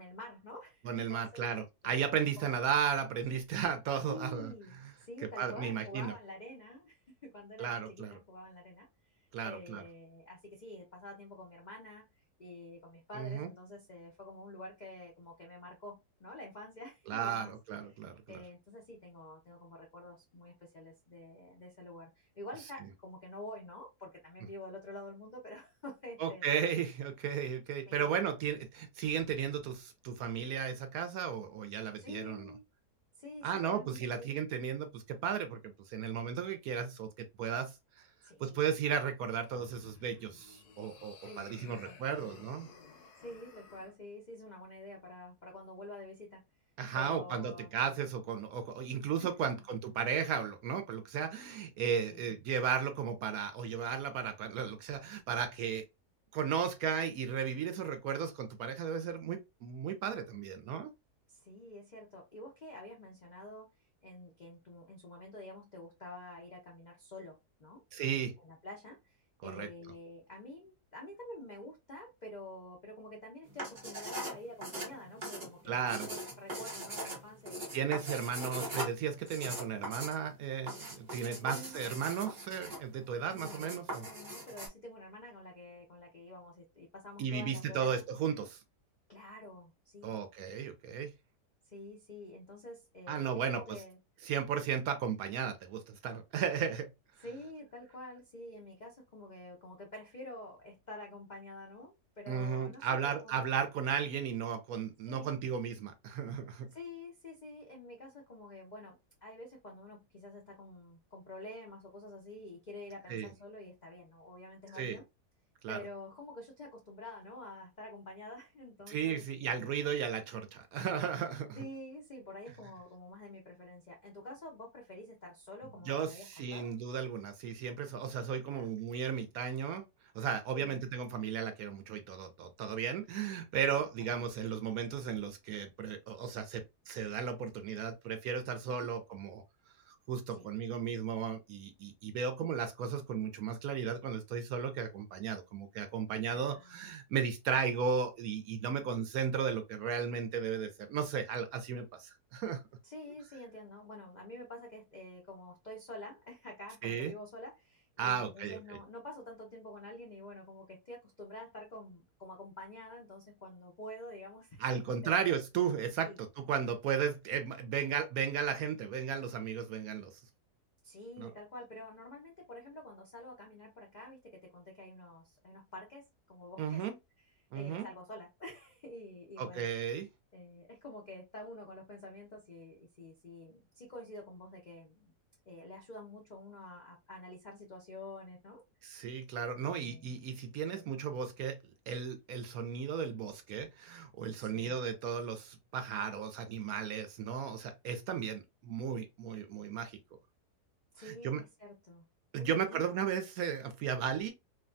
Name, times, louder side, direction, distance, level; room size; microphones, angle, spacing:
voice 1, 0.0-1.5 1.8-2.1 2.4-2.6 4.1-4.8 5.0-17.6 17.9-26.4 27.9-28.3 32.0-32.6 33.2-34.4 38.2-38.6 41.2-42.5 43.2-46.4 46.9-47.7 49.2-49.6 52.1-52.4 61.3-63.7 64.0-77.9 81.4-81.9 83.3-88.0 89.1-90.2 91.7-94.0 97.2-103.4 105.1-105.4 106.7-115.0 115.7-119.9 121.5-126.8 128.5-128.7 130.5-130.9 133.7-133.9 138.7-138.9 140.3-140.5 146.3-146.8 152.8-165.2 166.0-166.2 170.8-176.8 177.5-179.7 180.3-185.1 185.5-188.6 189.7-190.2 190.7-190.9 194.4-194.8 200.9-202.0 202.4-203.0, left 1 dB, 65° left, 0.4 m, -48 dB
voice 2, 0.8-4.5 5.4-6.1 7.6-8.1 9.3-9.8 13.2-13.5 17.1-18.4 26.2-32.5 33.4-37.7 38.4-42.7 46.8-55.8 56.3-60.9 67.9-68.3 69.4-69.7 75.7-76.1 77.7-84.0 87.2-88.6 90.0-91.1 93.1-93.6 94.2-96.9 102.3-106.7 113.1-113.3 114.7-115.0 115.6-115.8 118.9-121.6 125.9-129.8 130.1-139.4 139.9-152.6 156.8-157.1 158.0-158.8 164.6-170.1 171.2-171.3 176.6-176.9 177.5-177.9 179.4-180.1 188.8-191.6 191.9-200.0 201.0-201.4 202.3-204.3, right 7 dB, 70° right, 1.0 m, -35 dB
sound 1, 39.2-43.9, left 5 dB, 80° left, 1.2 m, -56 dB
sound 2, 73.5-84.7, right 1 dB, 30° right, 1.0 m, -41 dB
3.1 x 2.2 x 2.5 m
omnidirectional pair, 1.7 m